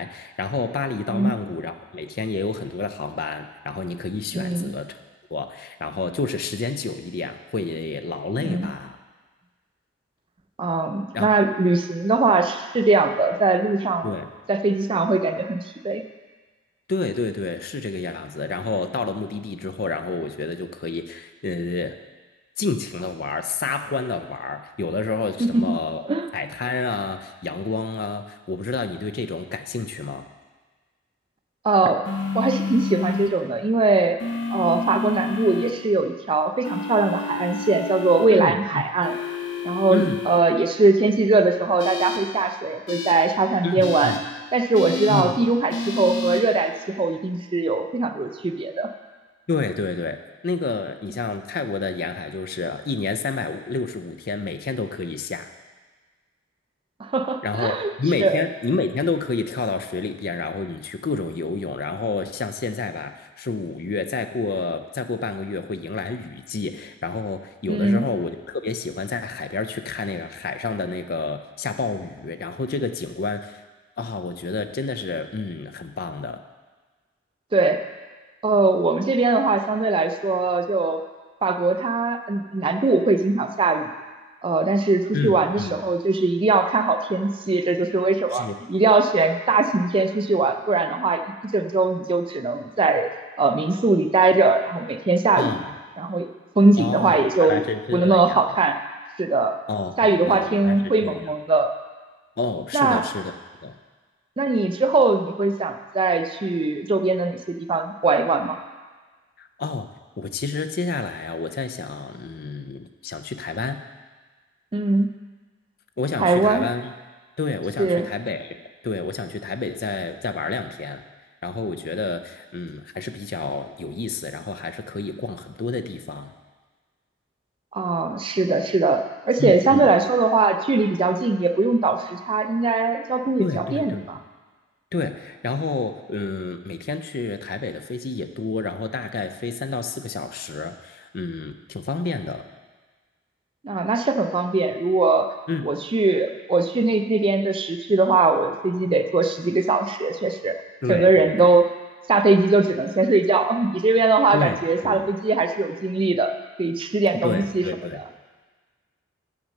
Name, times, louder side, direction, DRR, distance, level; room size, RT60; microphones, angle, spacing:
voice 1, 0.0-5.0 5.3-9.0 11.1-11.3 14.0-14.3 16.9-22.0 22.6-26.0 26.3-30.3 38.3-38.8 39.9-40.2 43.6-44.2 45.1-45.3 49.5-55.5 57.4-73.6 74.0-76.4 85.1-85.8 88.3-88.6 95.4-95.7 96.8-98.5 99.7-101.2 102.4-103.3 103.6-103.8 109.4-109.9 110.2-113.8 116.0-116.9 117.4-118.6 118.8-121.0 121.4-126.3 129.4-129.9 133.4-134.1 134.9-142.4 145.5-145.6 150.8-151.5 154.3-154.6 154.8-155.1 157.2-158.0, left 4 dB, 55° left, 10 dB, 0.5 m, -29 dB
voice 2, 4.3-4.7 8.4-8.7 10.6-14.1 14.5-16.0 25.4-25.7 26.1-26.3 31.6-32.0 32.3-34.2 34.5-39.1 39.6-44.1 44.5-46.7 47.0-48.9 57.0-57.9 58.2-58.4 67.7-68.1 77.5-77.8 78.4-81.0 81.4-83.9 84.4-91.2 91.5-93.1 93.4-95.6 96.0-97.6 97.9-98.8 99.2-99.6 100.0-101.7 102.7-103.0 104.4-108.6 114.7-115.1 116.2-116.7 117.8-118.1 127.7-134.2 143.6-145.3 145.6-150.5 150.9-151.7 152.1-156.3 156.6-157.6, right 3 dB, 30° right, 9 dB, 0.4 m, -21 dB
sound 1, 32.0-33.3 34.2-35.7 36.6-38.3 39.0-40.4 41.8-42.2 42.9-43.1 43.8-44.2 44.7-45.2 45.7-46.4, left 4 dB, 85° left, 0.8 m, -29 dB
6.5 x 6.0 x 6.4 m, 1.3 s
head